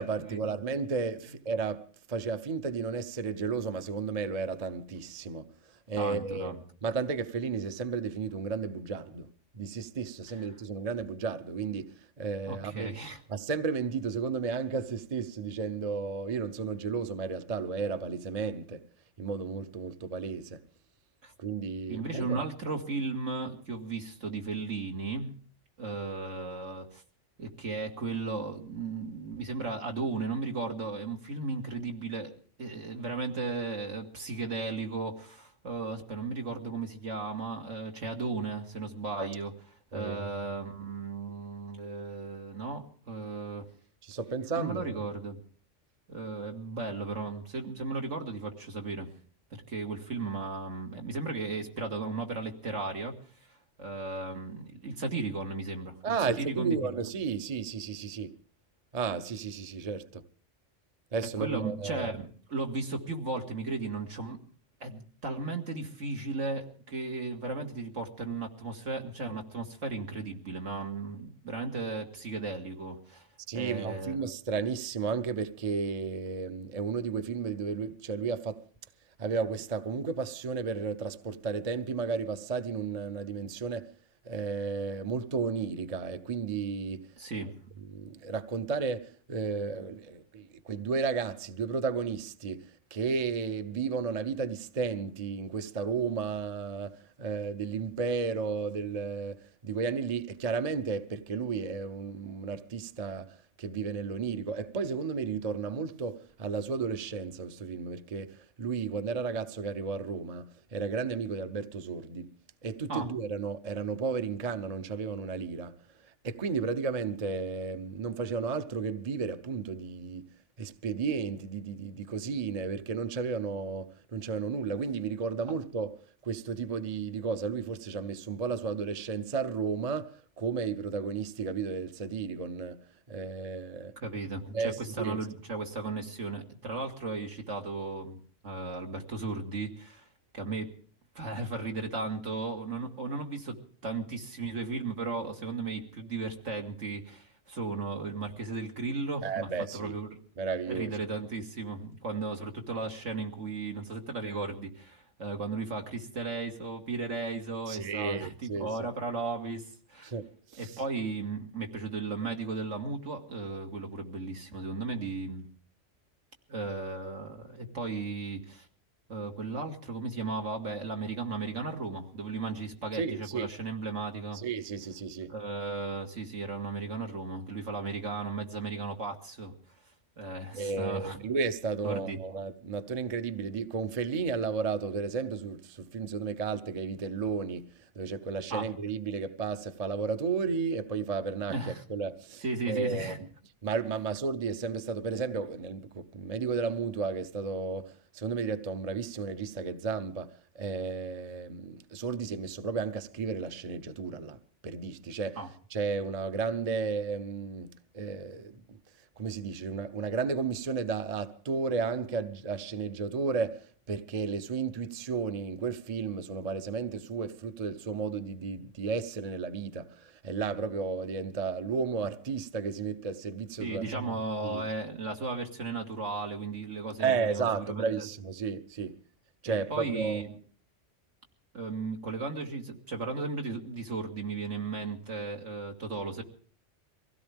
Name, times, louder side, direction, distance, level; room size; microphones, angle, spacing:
voice 1, 0.0-5.5 5.9-6.5 6.8-13.0 13.3-18.8 19.2-20.6 21.4-22.4 39.9-40.2 44.0-44.9 56.0-58.4 58.9-60.2 61.1-62.1 73.5-78.6 79.2-83.9 84.2-87.1 87.9-112.3 112.6-133.9 134.5-135.2 149.2-149.9 150.4-150.9 157.7-158.8 160.0-160.8 172.9-173.5 174.3-175.3 180.5-193.2 193.6-204.4 204.6-205.4 205.7-208.8 209.2-224.0 224.4-224.7 227.0-229.0 229.4-230.2, right 5 dB, 35° right, 0.8 m, -33 dB
voice 2, 6.0-6.6 12.5-13.2 21.2-21.3 21.9-25.3 25.8-27.0 27.4-32.3 32.6-43.7 44.6-45.4 46.1-49.1 49.7-53.2 53.8-56.0 56.4-57.0 61.4-64.4 64.8-73.3 73.5-74.2 87.2-87.5 112.9-113.1 134.0-138.2 138.4-140.1 140.3-140.7 141.2-150.2 150.7-160.1 160.6-165.5 166.5-168.7 169.1-174.4 175.3-179.5 180.2-181.2 181.8-182.2 188.5-188.7 191.5-191.8 192.4-193.2 205.4-205.5 223.6-228.1 229.5-230.4 231.5-236.2, right 3 dB, 85° right, 2.4 m, -35 dB
23.5 x 16.5 x 3.5 m
omnidirectional pair, 1.2 m